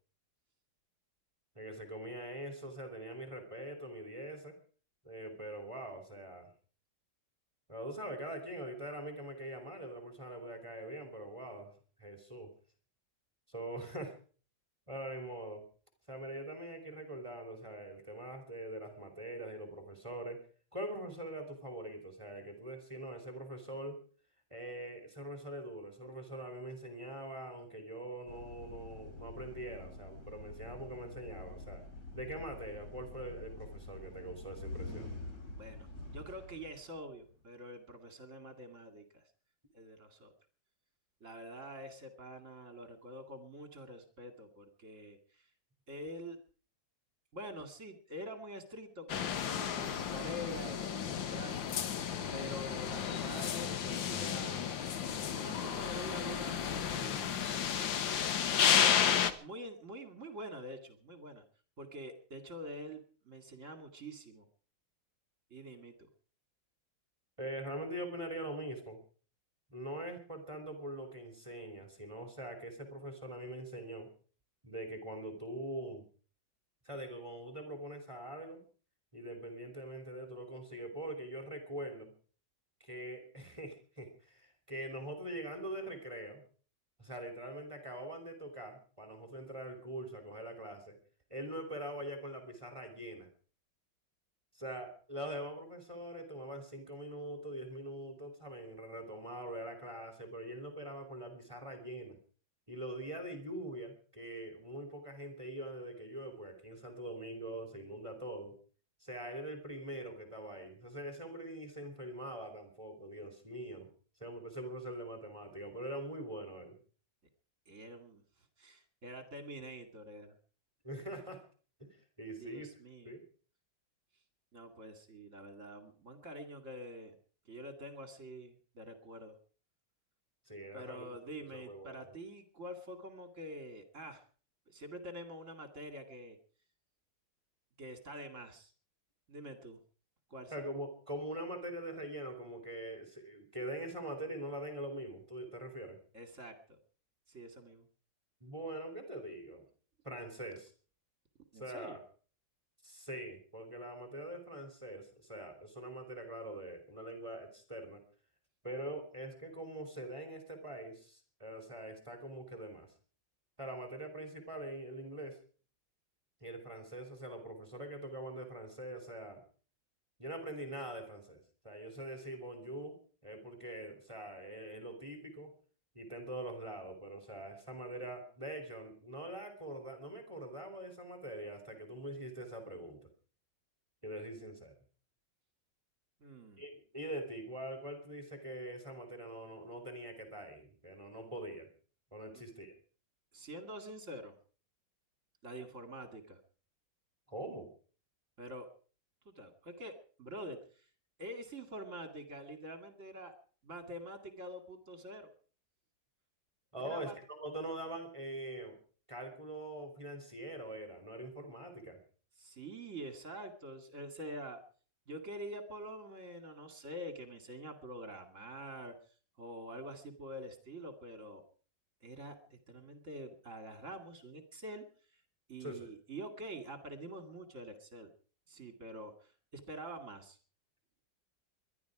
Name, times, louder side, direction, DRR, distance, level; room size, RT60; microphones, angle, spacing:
voice 1, 1.5-4.5 5.0-6.5 7.7-11.7 12.0-12.5 13.5-14.1 14.9-15.6 16.1-20.4 20.7-24.0 24.5-31.8 32.1-35.1 67.4-69.0 69.7-74.1 74.6-76.0 76.8-78.6 79.1-82.1 82.8-86.4 87.0-91.0 91.3-93.3 94.5-102.2 102.7-108.5 109.0-113.9 114.2-116.8 120.8-121.4 121.8-122.7 123.0-123.2 130.5-131.0 131.5-132.1 140.5-146.0 148.4-149.7 150.0-150.7 151.5-152.0 152.8-158.0 158.6-162.9 163.6-165.4 166.4-169.4 170.2-173.0 173.2-175.5 175.9-183.1 184.0-184.8 186.6-191.7 192.1-192.7 197.3-197.7 206.7-208.8 209.1-212.0 225.6-225.9, right 1 dB, 15° right, 6 dB, 2.8 m, -43 dB
sound 1, 28.3-37.3, left 2 dB, 50° left, 3.5 m, -47 dB
voice 2, 35.5-35.9 36.1-39.2 39.7-40.3 41.2-45.5 45.9-46.4 47.3-51.8 52.3-54.6 55.1-57.6 59.4-61.4 61.8-64.5 65.5-66.0 117.7-118.2 118.6-120.4 122.4-123.1 124.5-127.2 127.5-129.4 130.7-134.2 134.7-136.4 137.8-138.7 139.3-139.8 140.3-140.5 146.1-146.8 147.3-147.9 151.4-152.0 186.2-186.6 193.3-194.3 195.4-196.4 198.4-198.7 199.3-199.9 200.2-200.9 201.2-203.3 203.6-205.3 206.8-207.2 212.4-214.6 215.1-218.9 219.4-221.4 222.0-224.8 225.1-225.2 225.5-228.1 228.5-230.4, equal, 40° right, 7 dB, 2.5 m, -46 dB
sound 2, 49.1-59.3, left 8 dB, 80° left, 1.9 m, -32 dB
21.5 x 12.0 x 4.8 m, 0.42 s
omnidirectional pair, 2.1 m